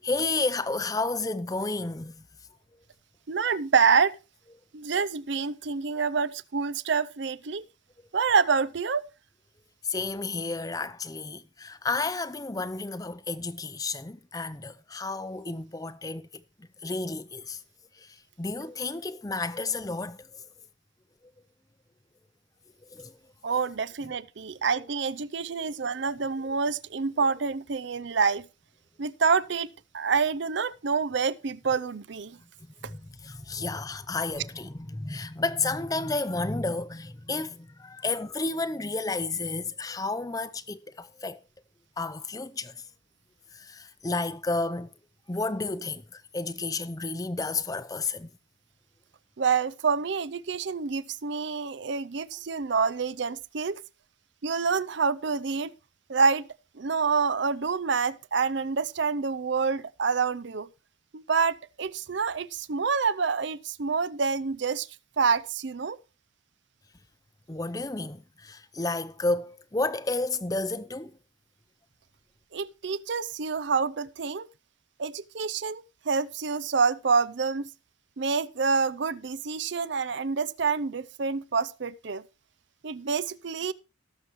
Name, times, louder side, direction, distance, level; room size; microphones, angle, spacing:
voice 1, 0.0-2.2 9.8-17.6 18.0-20.4 22.9-23.2 24.7-24.9 32.8-41.4 42.0-42.8 43.5-44.9 45.3-48.3 67.5-71.1, left 3 dB, 20° left, 0.6 m, -32 dB
voice 2, 3.3-4.2 4.7-7.6 8.1-9.0 23.4-28.4 29.0-32.4 32.8-32.9 49.4-53.8 54.4-55.7 56.1-56.5 56.8-60.7 61.1-64.9 65.2-66.0 72.5-74.5 75.0-77.7 78.2-82.2 82.8-83.7, right 5 dB, 60° right, 0.5 m, -27 dB
18.5 x 7.1 x 3.0 m
head